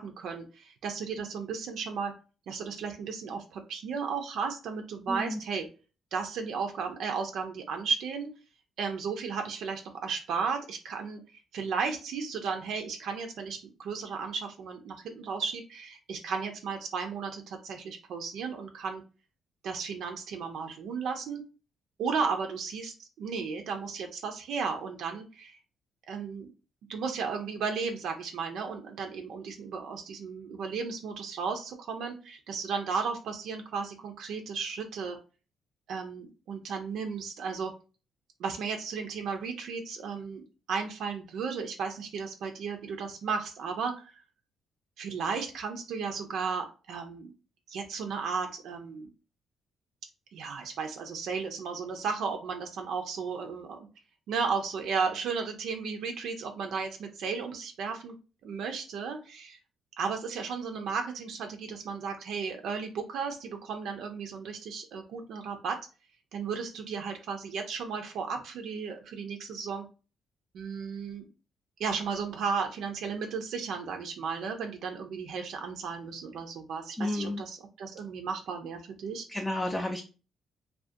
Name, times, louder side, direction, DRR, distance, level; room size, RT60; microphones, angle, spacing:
voice 1, 0.0-2.1 2.5-5.7 6.1-8.3 8.8-19.0 19.6-21.4 22.0-25.6 26.1-26.5 26.9-35.2 35.9-37.7 38.4-40.4 40.7-44.1 45.0-47.3 47.7-49.1 50.3-53.8 54.3-58.1 58.4-59.6 60.0-65.8 66.3-69.9 70.5-71.3 71.8-79.3, right 5 dB, 75° right, 4 dB, 0.4 m, -34 dB
voice 2, 5.1-5.4 77.0-77.4 79.3-80.0, left 1 dB, 10° left, 3 dB, 0.3 m, -31 dB
2.4 x 2.1 x 2.5 m, 0.33 s
cardioid pair, 90°, 0 cm